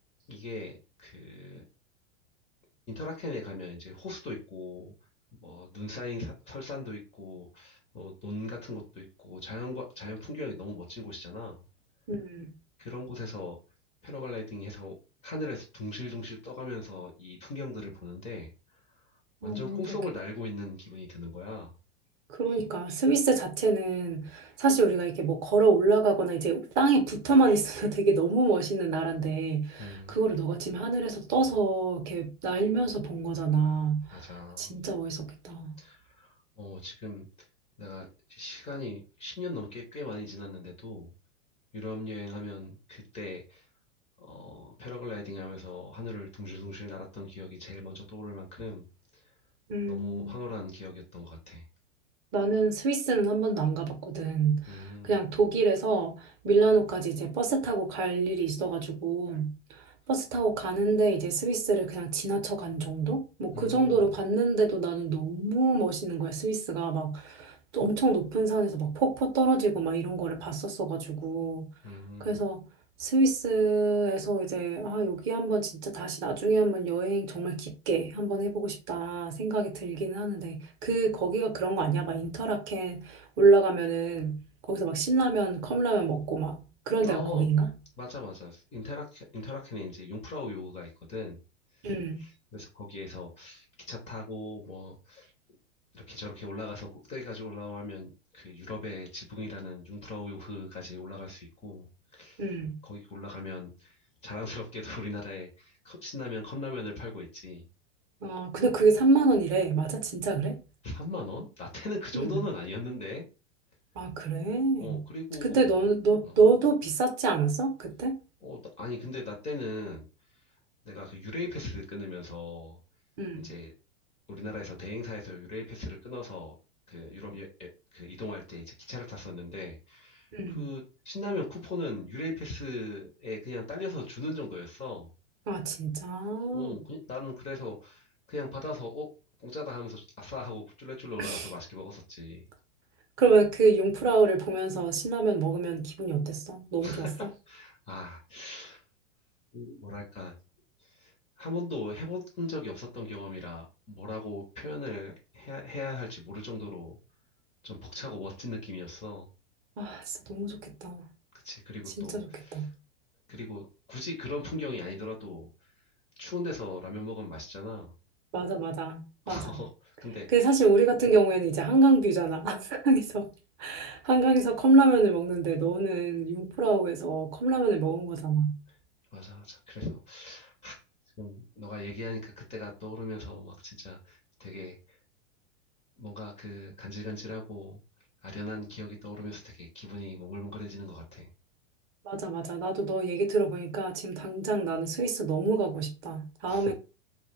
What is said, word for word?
이게 그 인터라켄에 가면 이제 호수도 있고 뭐 눈 쌓인 사, 설산도 있고 뭐 논 같은 것도 있고 자연과 자연 풍경이 너무 멋진 곳이잖아. 음, 그런 곳에서 패러글라이딩 해서 하늘에서 둥실둥실 떠가면서 이 풍경들을 보는데 완전 어, 꿈속을 되게 날고 있는 기분이 드는 거야. 그러니까 스위스 자체는 사실 우리가 이렇게 뭐 걸어 올라가거나 이제 땅에 붙어만 있어도 되게 너무 멋있는 나라인데 음, 그거를 너가 지금 하늘에서 떠서 이렇게 날면서 본 거잖아. 맞아. 진짜 멋있었겠다. 어, 지금 내가 시간이 십 년 넘게 꽤 많이 지났는데도 유럽 여행하면 그때 어, 패러글라이딩 하면서 하늘을 둥실둥실 날았던 기억이 제일 먼저 떠오를 만큼 너무 음, 황홀한 기억이었던 것 같아. 나는 스위스는 한 번도 안 가봤거든. 음, 그냥 독일에서 밀라노까지 이제 버스 타고 갈 일이 있어가지고 버스 타고 가는데 이제 스위스를 그냥 지나쳐 간 정도? 뭐 그 정도로 음, 봤는데도 나는 너무 멋있는 거야, 스위스가. 막 엄청 높은 산에서 막 폭포 떨어지고 막 이런 거를 봤었어가지고. 음, 그래서 스위스에서 이제 아, 여기 한번 진짜 다시 나중에 한번 여행 정말 깊게 한번 해보고 싶다 생각이 들기는 하는데 그 거기가 그런 거 아니야? 막 인터라켄 올라가면은 거기서 막 신라면, 컵라면 먹고 막 그런 데가 어, 거기인가? 맞아, 맞아. 인터라켄, 인터라켄에 이제 융프라우 요흐가 있거든. 응. 그래서 거기에서 기차 타고 뭐 이렇게 저렇게 올라가서 꼭대기까지 올라가면 그 유럽의 지붕이라는 융프라우 요흐까지 올라갈 수 있고 응. 거기 올라가면 자랑스럽게도 우리나라에 컵신라면 컵라면을 팔고 있지. 아, 근데 그게 삼만 원이래. 맞아? 진짜 그래? 삼만 원? 라테는 그 응. 정도는 아니었는데. 아, 그래? 어, 그때 그리고 너, 너, 너도 비쌌지 않았어? 그때? 어, 나- 아니 근데 나 때는 내가 그 유레일 패스를 끊으면서 응. 이제 우리나라에서 대행사에서 유레일 패스를 끊어서 그 유럽 여- 에- 그 이동할 때 이제 기차를 탔었는데 응. 그 신라면 쿠폰은 유레일 패스에 그냥 딸려서 주는 정도였어. 아, 진짜? 어, 그- 나는 그래서 그냥 받아서 어 공짜다 하면서 아싸 하고 쫄래쫄래 올라가서 맛있게 먹었었지. 그러면 그 융프라우를 보면서 신라면 먹으면 기분이 어땠어? 너무 좋았어? 아, 그 뭐랄까 한 번도 해본 적이 없었던 경험이라 뭐라고 표현을 해야, 해야 할지 모를 정도로 좀 벅차고 멋진 느낌이었어. 아, 진짜 너무 좋겠다. 그치. 그리고 진짜 또, 좋겠다. 그리고 굳이 그런 풍경이 아니더라도 추운 데서 라면 먹으면 맛있잖아. 맞아, 맞아, 맞아. 근데, 근데 사실 우리 같은 경우에는 이제 한강뷰잖아. 한강에서, 한강에서 컵라면을 먹는데 너는 융프라우에서 컵라면을 먹은 거잖아. 맞아, 맞아. 그래서, 지금 너가 얘기하니까 그때가 떠오르면서 막 진짜 되게 뭔가 그 간질간질하고 아련한 기억이 떠오르면서 되게 기분이 몽글몽글해지는 것 같아. 맞아, 맞아. 나도 너 얘기 들어보니까 지금 당장 나는 스위스 너무 가고 싶다. 다음에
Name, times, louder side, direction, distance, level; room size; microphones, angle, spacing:
voice 1, 0.3-1.6 2.9-4.9 5.4-11.6 12.8-13.6 14.0-14.9 15.2-18.5 18.9-19.0 19.4-21.7 29.8-30.2 34.1-34.7 35.8-37.5 37.8-41.1 41.7-43.7 44.2-48.9 49.1-49.2 49.9-51.6 54.7-55.1 63.5-64.0 71.8-72.4 87.0-87.5 88.0-91.4 91.7-91.8 92.2-95.3 95.9-102.4 102.8-107.7 110.8-113.2 114.8-115.7 116.2-116.5 118.4-120.1 120.8-122.8 123.3-123.7 124.3-126.6 126.9-135.1 136.5-139.1 139.4-142.5 146.8-148.8 149.5-150.3 150.8-151.1 151.4-157.0 157.6-159.3 161.4-162.7 163.3-163.6 163.9-165.5 166.2-167.9 169.3-170.5 179.1-180.8 181.2-185.0 186.0-187.8 188.2-191.3 196.5-196.7, left 2 dB, 20° left, 0.4 m, -39 dB
voice 2, 12.1-12.5 19.4-19.8 22.3-34.3 34.6-35.8 49.7-50.4 52.3-59.5 60.1-71.7 72.2-72.6 73.0-84.4 84.7-87.7 91.8-92.2 102.4-102.8 108.2-110.6 112.1-112.4 114.0-115.0 115.4-118.1 123.2-123.5 130.3-130.6 135.5-136.7 141.2-141.5 143.2-147.3 159.8-161.0 162.0-162.7 168.3-169.6 170.3-173.3 173.6-178.6 192.0-196.7, right 3 dB, 35° right, 0.6 m, -26 dB
2.2 x 2.1 x 3.0 m
hypercardioid pair, 105°, 37 cm